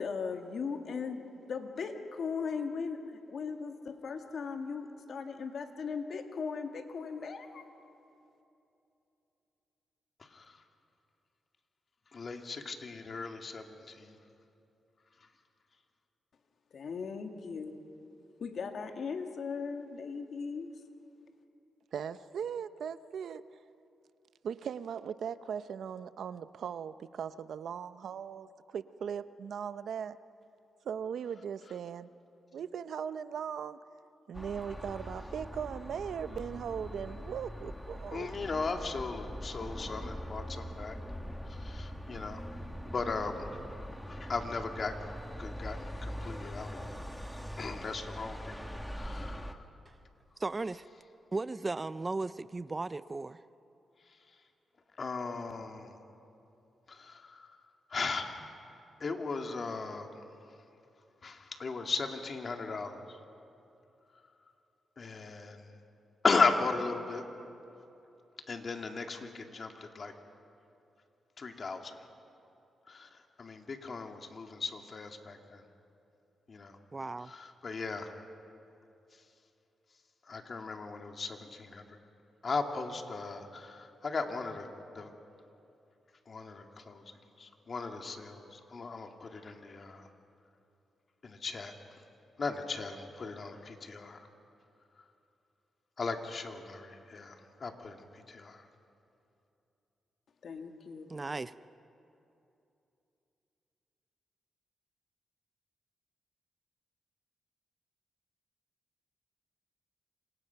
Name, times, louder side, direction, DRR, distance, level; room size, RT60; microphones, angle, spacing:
voice 1, 0.0-7.7 16.7-17.7 18.4-20.7 100.4-101.2, left 5 dB, 65° left, 4 dB, 2.1 m, -38 dB
voice 2, 10.2-10.6 12.1-14.2 38.1-41.0 41.4-42.4 42.9-43.6 44.1-45.1 45.4-46.8 47.6-49.7 55.0-56.0 56.9-57.5 57.9-58.4 59.0-60.2 61.2-63.2 65.0-65.7 66.2-67.2 68.5-70.1 71.4-72.0 72.9-75.6 76.5-76.8 77.3-78.1 80.3-81.9 82.4-84.7 84.9-85.1 86.3-90.1 91.2-91.7 92.4-94.3 96.0-98.7, left 4 dB, 45° left, 4 dB, 2.3 m, -37 dB
voice 3, 21.9-23.4 24.4-28.5 28.7-30.2 30.8-32.1 32.5-33.8 34.3-38.5, right 7 dB, 75° right, 13 dB, 0.7 m, -39 dB
sound 1, 34.3-49.5, equal, 5° left, 1.6 m, -42 dB
voice 4, 50.4-50.8 51.3-53.4 76.9-77.3 101.1-101.5, right 3 dB, 25° right, 15 dB, 0.5 m, -36 dB
29.0 x 26.0 x 5.9 m, 2.8 s
cardioid pair, 90°, 0 cm